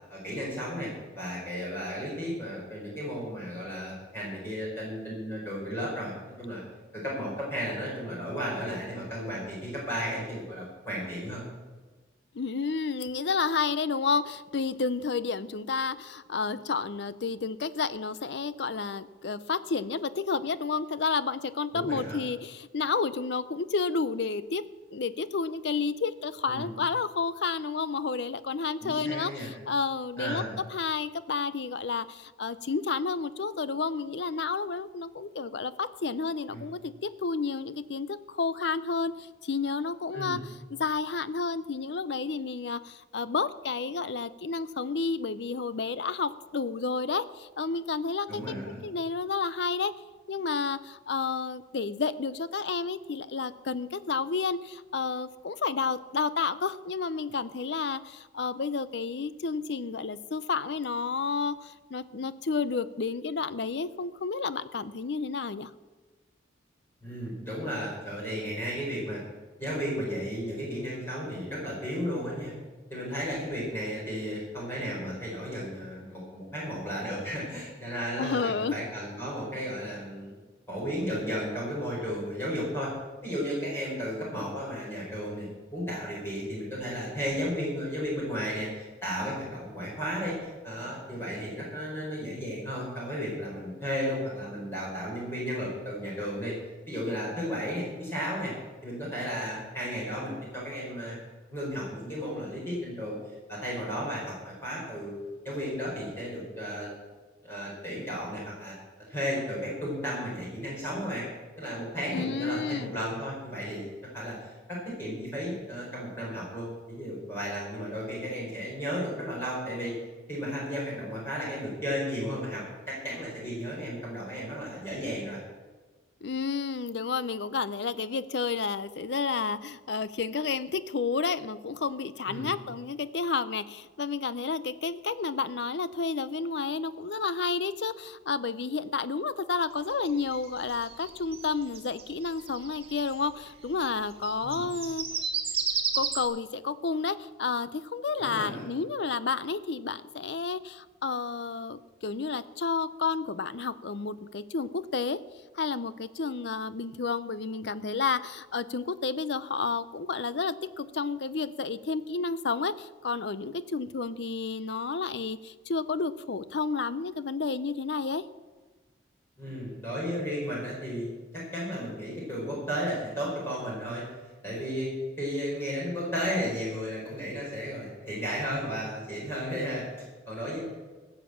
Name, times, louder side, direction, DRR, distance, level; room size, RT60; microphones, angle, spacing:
voice 1, 0.1-0.9 1.1-6.6 6.9-11.4 21.7-22.2 26.5-26.7 28.8-29.5 30.2-30.5 36.5-36.6 40.1-40.4 48.3-48.8 67.0-69.2 69.6-72.5 72.9-80.3 80.7-82.9 83.2-90.4 90.6-96.5 96.9-98.5 98.8-101.2 101.5-103.2 103.5-105.1 105.4-106.9 107.4-108.7 109.1-111.3 111.6-113.8 114.1-119.9 120.3-125.4 132.3-132.5 144.4-144.6 148.2-148.6 169.4-171.1 171.3-174.0 174.4-174.9 175.2-180.6, equal, 15° left, -5 dB, 4.5 m, -34 dB
voice 2, 12.3-24.6 24.9-30.4 30.7-40.4 40.7-48.4 48.8-49.9 50.3-65.7 78.2-78.8 112.1-113.0 126.2-145.1 145.9-155.2 155.5-168.2, left 5 dB, 70° left, 16 dB, 0.5 m, -31 dB
sound 1, 139.9-143.2 144.0-146.3, right 6 dB, 30° right, 1.2 m, -32 dB
15.0 x 7.4 x 7.3 m, 1.3 s
head